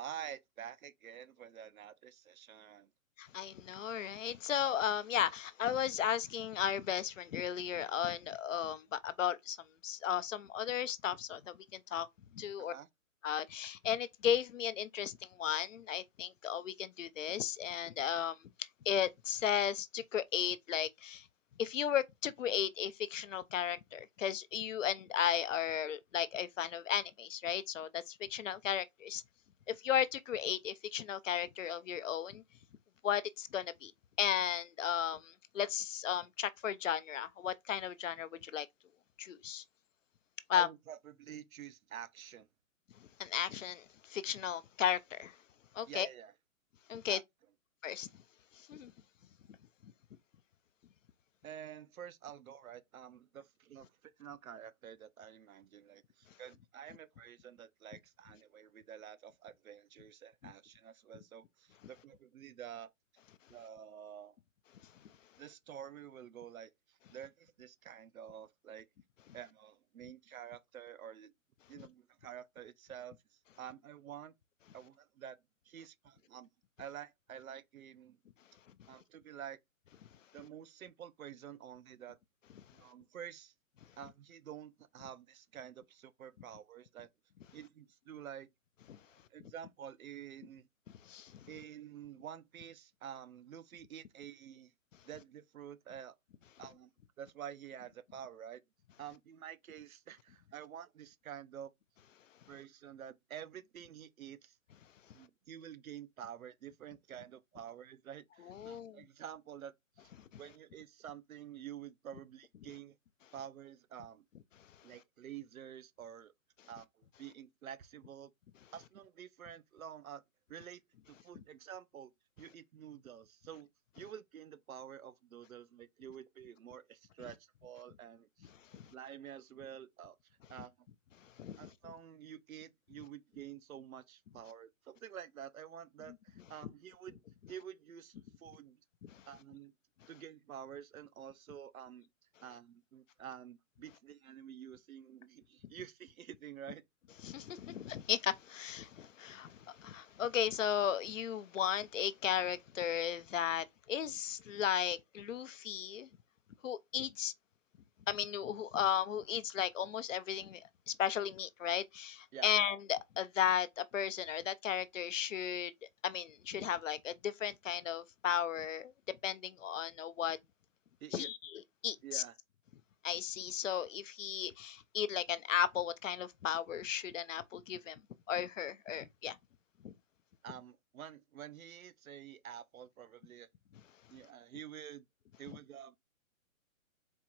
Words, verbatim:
Right, back again for the another session. I know, right? So, um, yeah, I was asking our best friend earlier on um ba- about some s- uh, some other stuff so that we can talk to or Uh-huh. about, and it gave me an interesting one. I think uh, we can do this, and um, it says to create like if you were to create a fictional character, because you and I are like a fan of animes, right? So that's fictional characters. If you are to create a fictional character of your own, what it's gonna be? And um, let's um check for genre. What kind of genre would you like to choose? I Um, would probably choose action. an action fictional character. Yeah, Okay, yeah, yeah. okay. Action. First, And first, I'll go right. Um, the fictional fictional character that I imagine, like, because I'm a person that likes anime with a lot of adventures and action as well. So the probably the the the story will go like there is this kind of like you know, main character or the- you know the character itself. Um, I want I want that he's um I like I like him um to be like the most simple person only that um first um he don't have this kind of superpowers that he needs to like example in in One Piece, um, Luffy eat a deadly fruit. Uh, um, that's why he has a power, right? Um, in my case, I want this kind of person that everything he eats, um, he will gain power, different kind of powers. Like, um, oh, example that when you eat something, you would probably gain powers. Um, like lasers or um, being flexible as long different long uh, related to food. Example, you eat noodles, so you will gain the power of noodles, like you would be more stretchable and slimy as well. Uh, uh, as long you eat, you would gain so much power. Something like that. I want that. Um, he would he would use food um to gain powers and also um um um beat the enemy using using eating, right? yeah. Okay, so you want a character that is like Luffy, who eats. I mean, who um who eats like almost everything, especially meat, right? Yeah. And that a person or that character should, I mean, should have like a different kind of power depending on what He he eat. Yeah. eats. I see. So if he eat like an apple, what kind of power should an apple give him or her? Or yeah. Um. When when he eats a apple, probably yeah, he would he would uh,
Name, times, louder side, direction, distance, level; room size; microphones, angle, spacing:
voice 1, 0.0-2.9 12.6-12.9 40.5-42.5 45.9-46.3 47.1-47.2 51.4-62.9 63.5-64.4 65.4-68.9 69.3-71.3 71.7-73.2 73.6-74.3 74.7-75.4 75.7-76.5 76.8-78.2 78.9-79.6 80.3-82.2 82.7-83.5 84.0-87.1 87.5-88.5 89.3-90.6 91.5-94.7 95.1-96.2 96.6-96.9 97.2-98.6 99.0-101.7 102.5-104.6 105.1-110.1 110.4-112.9 113.3-114.2 114.8-116.3 116.7-118.3 118.7-120.2 120.5-120.8 121.1-122.1 122.4-123.7 124.0-128.5 128.9-130.2 130.5-130.7 131.6-137.2 137.5-138.8 139.3-139.7 140.1-142.1 142.4-146.8 162.3-162.5 171.0-171.3 172.0-172.3 180.4-183.5 184.1-185.1 185.4-186.0, right 9 dB, 75° right, 0.7 m, -49 dB
voice 2, 3.2-9.6 9.8-12.1 12.3-12.7 13.2-18.4 18.9-21.3 21.6-29.2 29.7-32.4 33.0-33.9 34.2-38.7 39.2-39.6 40.5-40.7 43.2-45.4 45.7-46.1 46.9-47.2 47.8-48.1 48.6-48.9 60.4-60.5 71.8-71.9 78.8-78.9 88.9-89.0 91.0-91.5 108.4-109.0 128.7-128.9 131.4-131.7 139.0-139.3 147.2-156.1 156.6-157.3 158.1-165.7 166.0-168.9 169.2-170.4 171.1-172.2 173.0-178.0 178.3-179.4 179.8-179.9, left 9 dB, 60° left, 0.6 m, -35 dB
4.4 x 2.5 x 4.3 m
hypercardioid pair, 155°, 42 cm